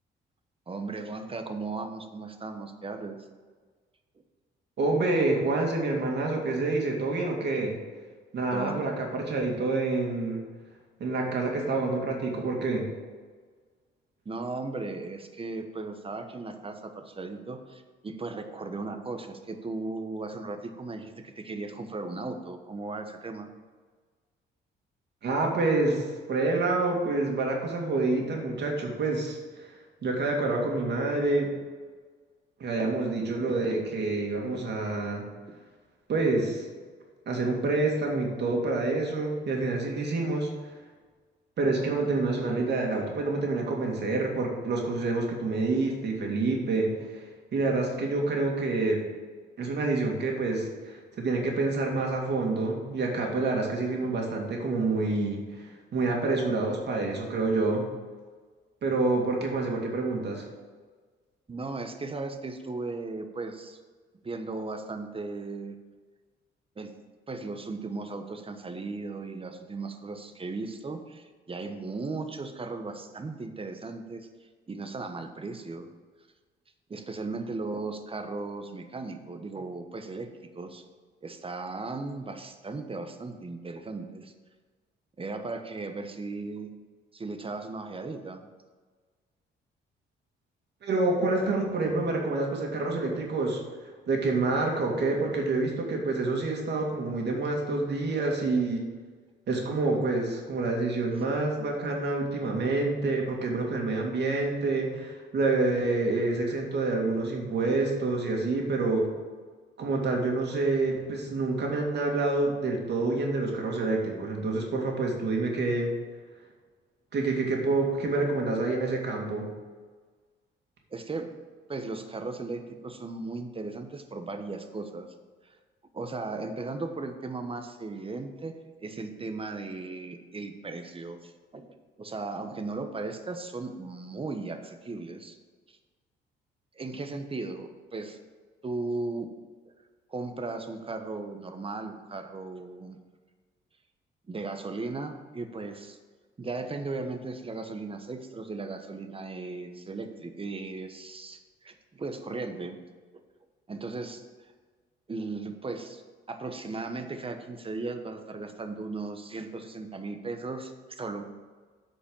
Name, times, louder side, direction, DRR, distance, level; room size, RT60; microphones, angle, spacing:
voice 1, 0.7-3.2 8.5-8.9 14.2-23.5 35.5-35.6 61.5-63.8 64.2-65.7 66.8-66.9 67.3-74.3 74.7-75.9 76.9-80.9 81.2-84.3 85.2-86.7 87.1-88.4 120.9-121.3 121.7-125.1 125.4-125.6 125.9-135.4 136.7-138.2 138.6-139.3 140.1-143.0 144.3-146.0 146.4-152.8 153.7-154.2 155.1-156.0 156.3-161.2, right 3 dB, 25° right, 7 dB, 1.1 m, -37 dB
voice 2, 4.8-7.7 8.3-10.4 11.0-12.8 25.2-29.7 30.0-31.5 32.6-35.2 36.1-36.7 37.3-40.5 41.6-47.2 47.5-49.0 49.6-57.9 58.8-60.4 90.8-98.8 99.5-109.1 109.8-115.9 117.1-119.5, right 3 dB, 60° right, 0 dB, 2.3 m, -27 dB
8.5 x 5.2 x 7.1 m, 1.5 s
cardioid pair, 90°, 20 cm